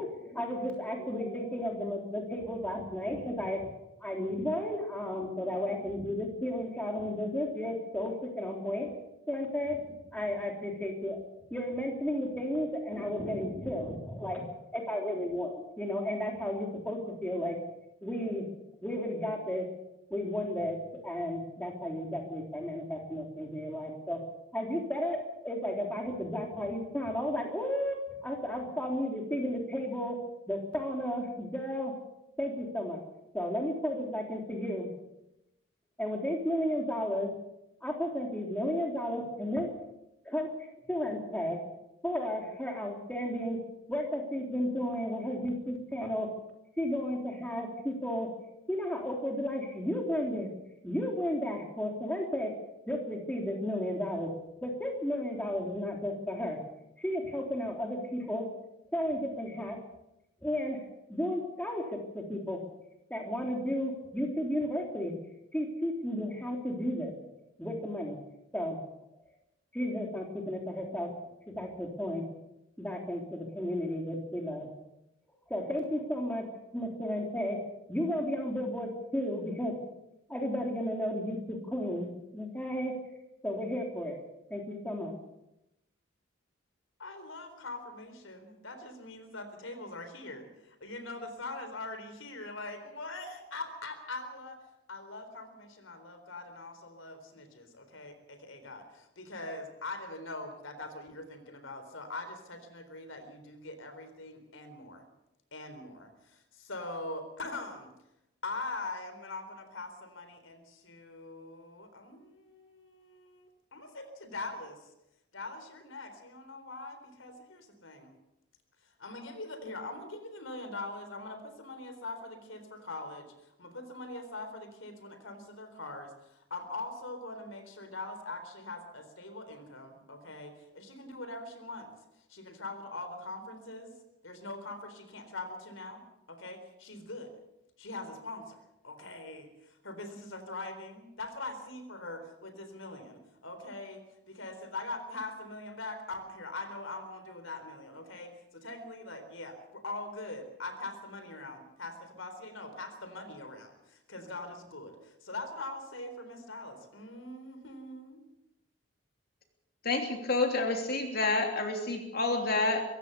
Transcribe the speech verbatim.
I was just actually thinking of the, the tables last night, because I, I need one, um, so that way I can do this healing traveling business. You're so freaking on point, Spencer. I, I appreciate you. You're mentioning the things, and I was getting chills, like, if I really won, you know, and that's how you're supposed to feel, like, we, we really got this, we won this, and that's how you definitely start manifesting those things in your life. So, as you said it, it's like, if I hit the jackpot each time, I was like, ooh, I, I saw me receiving the table, the sauna, girl, thank you so much. So, let me pour this back into you. And with these million dollars, I present these million dollars in this Coach Sorrente for her outstanding work that she's been doing with her YouTube channel. She's going to have people, you know how Oprah be like, you win this, you win that. Well, Sorrente just received this million dollars, but this million dollars is not just for her. She is helping out other people, selling different hats, and doing scholarships for people that want to do YouTube University. She's teaching you how to do this with the money. So she's just not keeping it to herself. She's actually pouring back into the community, which we love. So thank you so much, Miz Sorrente. You're going to be on Billboard too, because everybody's going to know the YouTube queen, okay? So we're here for it. Thank you so much. I love confirmation. That just means that the tables are here. You know, the sauna is already here. Like, what? I, I, I love I love confirmation, I love God, and I also love snitches, okay, aka God, because I didn't know that that's what you're thinking about. So I just touch and agree that you do get everything and more, and more. So I am not going to pass some money into, um, I'm going to send it to Dallas. Dallas, you're next. You don't know why? Because here's the thing. I'm gonna give you the here. I'm gonna give you the million dollars. I'm gonna put some money aside for the kids for college. I'm gonna put some money aside for the kids when it comes to their cars. I'm also going to make sure Dallas actually has a stable income, okay? And she can do whatever she wants. She can travel to all the conferences. There's no conference she can't travel to now, okay? She's good. She has a sponsor, okay? Her businesses are thriving. That's what I see for her with this million, okay? Because since I got past a million back, I'm here. I know what I'm gonna do with that million, okay? So technically, like, yeah, we're all good. I pass the money around. Pass the cabassier? No, pass the money around, because God is good. So that's what I'll say for Miss Dallas. Mm-hmm. Thank you, Coach. I received that. I received all of that.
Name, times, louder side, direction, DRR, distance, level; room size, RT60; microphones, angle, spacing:
voice 1, 0.0-3.6 4.0-8.9 9.3-9.8 10.1-11.2 11.5-14.4 14.7-17.6 18.0-18.5 18.8-19.7 20.1-20.8 21.0-24.2 24.5-25.2 25.4-28.0 28.2-30.1 30.5-31.9 32.4-33.0 33.3-34.9 36.0-37.3 37.8-39.7 40.2-40.5 40.9-41.6 42.0-43.6 43.9-46.3 46.8-48.3 48.7-50.5 50.8-52.5 52.9-54.3 54.6-56.6 57.0-58.5 58.9-59.8 60.4-60.8 61.1-62.6 63.1-65.1 65.5-67.1 67.6-68.2 68.5-68.8 69.7-71.1 71.5-72.2 72.8-74.7 75.5-76.5 76.7-77.6 77.9-79.7 80.3-82.9 83.4-84.1 84.5-85.1, left 1 dB, 5° left, 0 dB, 3.4 m, -33 dB
voice 2, 87.0-94.6 94.9-105.1 105.5-107.9 108.4-114.9 115.3-118.1 119.0-131.9 132.3-134.0 134.2-136.0 136.3-137.3 137.8-138.6 138.8-144.0 144.3-158.2, left 2 dB, 75° left, 8 dB, 4.0 m, -42 dB
voice 3, 159.8-162.8, left 3 dB, 50° left, 3 dB, 3.1 m, -29 dB
23.5 x 16.0 x 6.9 m, 0.88 s
head